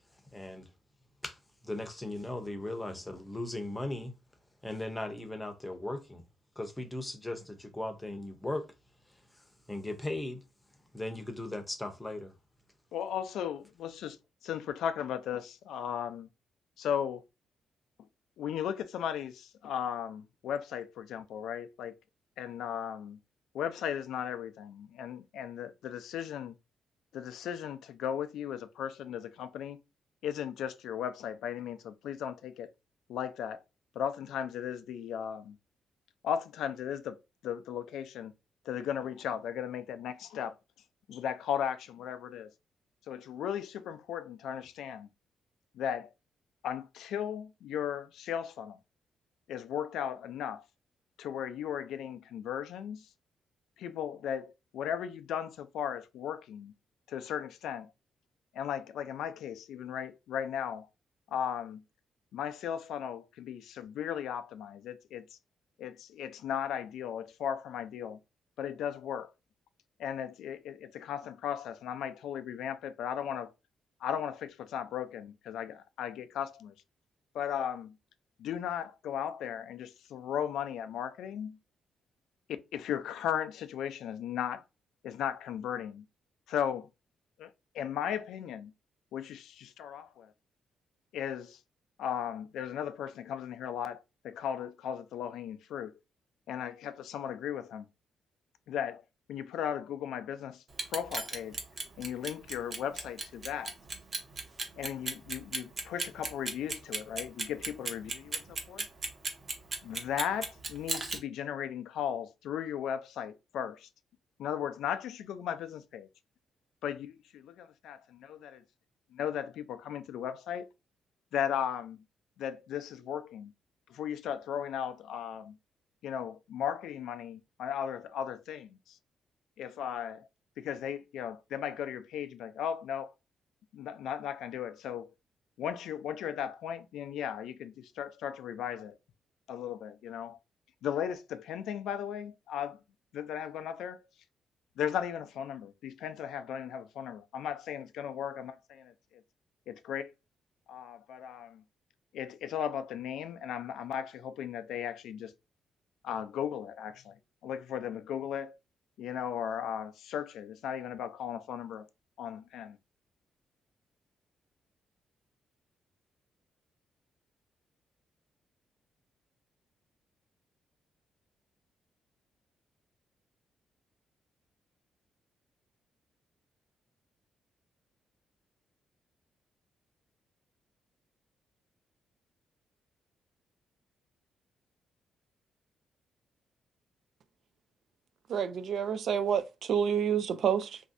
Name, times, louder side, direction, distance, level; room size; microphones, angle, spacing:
voice 1, 0.3-0.7 1.2-1.4 1.6-4.1 4.6-6.2 6.6-8.6 9.3-9.4 9.7-10.4 10.9-12.3, left 1 dB, 10° left, 0.6 m, -37 dB
voice 2, 12.9-16.3 16.8-17.2 18.4-22.0 22.4-23.2 23.5-26.6 27.1-29.8 30.2-32.7 33.1-33.6 34.0-35.6 36.2-38.3 38.7-40.6 41.1-42.5 43.1-45.1 45.7-46.1 46.6-48.8 49.5-50.6 51.2-53.1 53.8-56.7 57.1-57.9 58.5-60.9 61.3-61.8 62.3-65.2 65.8-68.2 68.6-69.3 70.0-73.5 74.0-76.7 77.3-78.0 78.4-81.6 82.7-84.6 85.0-86.0 86.5-86.9 87.4-88.7 89.1-90.3 91.1-91.6 92.0-95.9 96.5-97.9 98.7-99.0 99.3-100.6 100.9-101.6 102.0-103.8 104.8-108.9 109.8-113.9 114.4-116.1 116.8-118.6 119.1-120.7 121.3-122.0 122.4-123.5 123.9-125.6 126.0-129.0 129.6-130.3 130.6-133.1 133.7-135.1 135.6-138.9 139.5-140.4 140.8-142.8 143.1-144.0 144.8-149.2 149.7-150.1 150.7-151.6 152.1-155.3 156.0-157.2 157.4-158.5 159.0-161.9 162.2-162.8, left 9 dB, 90° left, 0.3 m, -36 dB
Clock, 100.7-111.2, right 3 dB, 40° right, 0.8 m, -35 dB
voice 3, 188.3-190.8, right 8 dB, 65° right, 0.4 m, -29 dB
3.1 x 2.6 x 2.5 m
cardioid pair, 120°, 0 cm